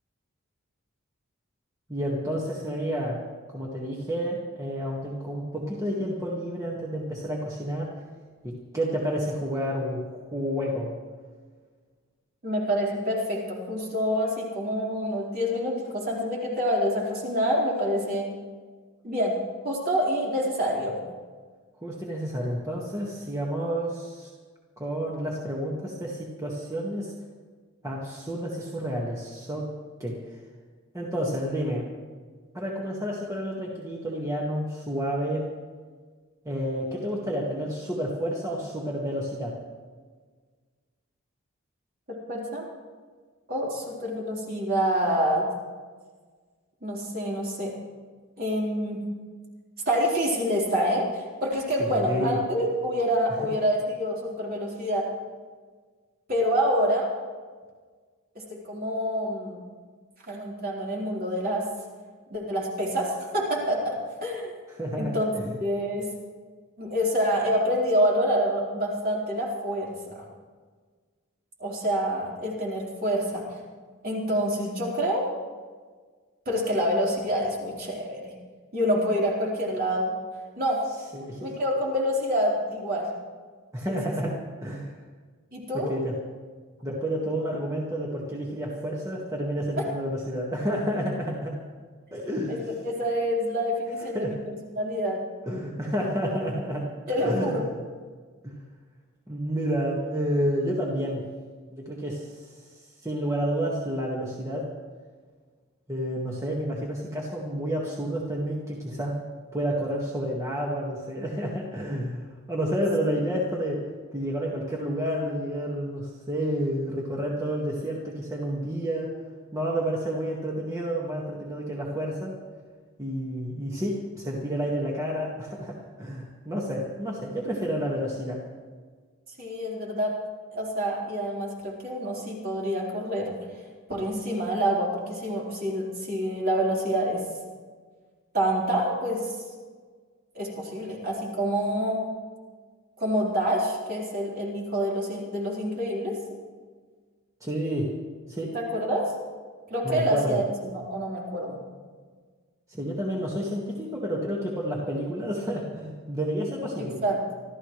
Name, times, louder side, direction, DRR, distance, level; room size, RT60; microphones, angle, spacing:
voice 1, 1.9-3.2 3.5-7.9 8.4-10.9 21.8-24.3 24.8-27.1 27.8-29.7 30.0-30.2 30.9-31.8 32.5-35.4 36.5-39.5 51.8-52.4 64.7-65.5 81.1-81.5 83.7-84.9 85.7-86.2 86.8-91.6 92.1-92.6 94.1-94.3 95.5-97.7 98.4-98.6 99.3-101.2 101.7-104.7 105.9-109.2 109.5-113.8 114.1-119.1 119.5-122.3 123.0-128.4 147.4-147.9 148.3-148.5 149.8-150.4 152.7-157.0, equal, 15° right, -3 dB, 1.8 m, -30 dB
voice 2, 12.4-18.3 19.0-19.3 19.6-21.0 42.3-42.6 43.5-45.4 46.8-47.7 48.4-49.0 49.9-55.1 56.3-57.1 58.3-59.6 60.3-61.6 62.3-64.5 64.9-65.3 65.6-66.1 66.8-70.2 71.6-73.4 74.0-75.3 76.5-78.3 78.7-80.1 80.6-80.8 81.4-83.1 83.9-84.0 85.5-85.9 92.5-92.6 92.8-95.2 97.1-97.7 129.4-130.2 130.5-133.3 133.9-137.2 138.3-139.3 140.3-142.0 143.0-146.2 148.5-149.1 149.7-151.6 156.8-157.2, equal, 45° right, -4 dB, 4.1 m, -27 dB
26.5 x 13.5 x 3.2 m, 1.5 s
head